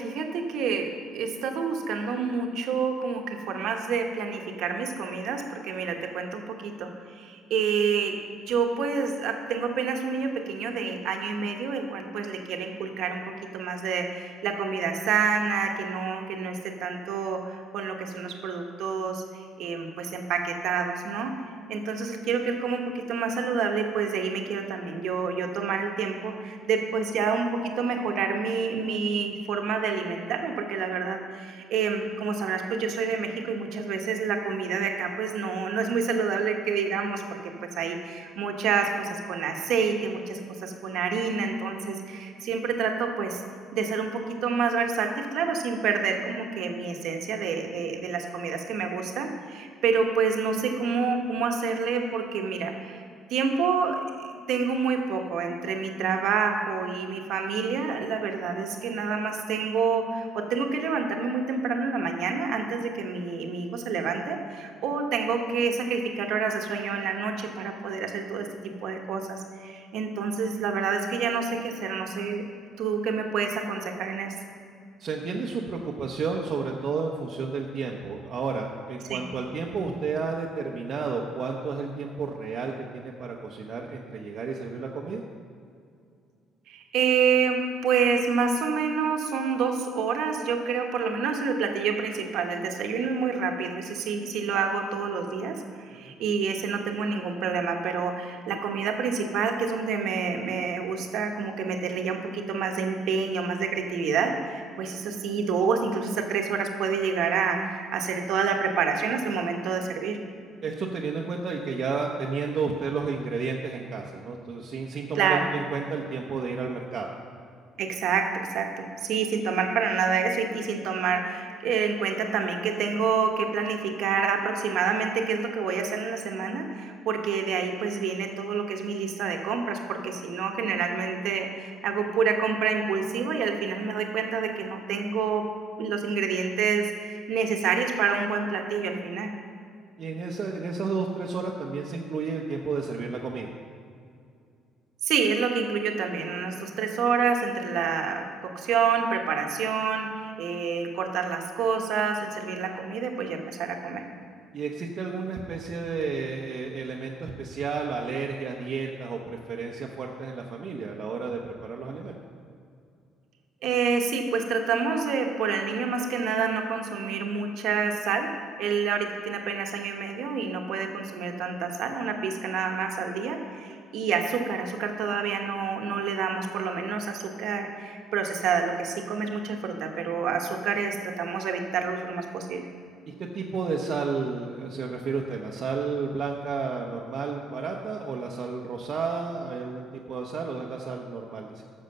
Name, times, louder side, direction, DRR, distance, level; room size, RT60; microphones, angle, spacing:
voice 1, 0.0-13.2 13.5-21.3 21.7-43.4 43.7-53.0 53.3-54.0 54.5-72.4 72.8-74.3 79.1-79.2 86.7-110.2 115.1-115.5 117.8-135.5 135.8-139.3 145.0-154.0 163.6-168.3 168.6-182.7, right 5 dB, 75° right, 4 dB, 1.1 m, -28 dB
voice 2, 75.0-85.2 96.0-96.2 110.6-117.1 140.0-143.5 154.5-162.2 183.1-191.6, right 4 dB, 50° right, 0 dB, 0.8 m, -32 dB
9.1 x 6.5 x 6.7 m, 2.4 s
cardioid pair, 90°, 0 cm